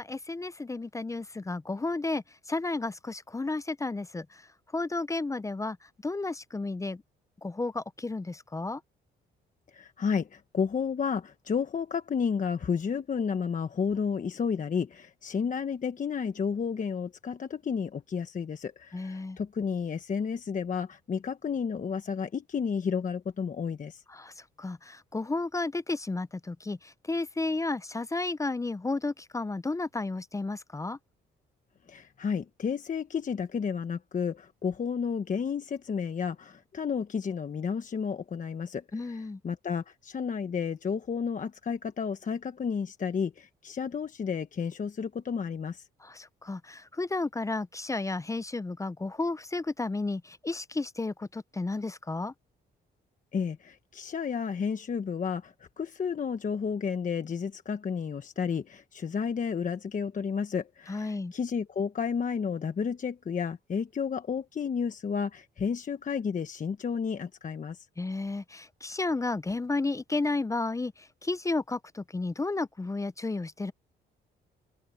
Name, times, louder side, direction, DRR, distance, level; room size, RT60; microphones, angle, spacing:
voice 1, 0.0-4.4 4.7-7.0 7.4-8.8 18.9-19.4 24.1-31.0 38.9-39.4 46.0-52.3 60.9-61.3 68.0-73.7, left 3 dB, 15° left, 0.6 m, -32 dB
voice 2, 9.7-24.0 31.9-45.8 53.3-67.9, left 6 dB, 40° left, 1.2 m, -32 dB
open air
cardioid pair, 90°, 20 cm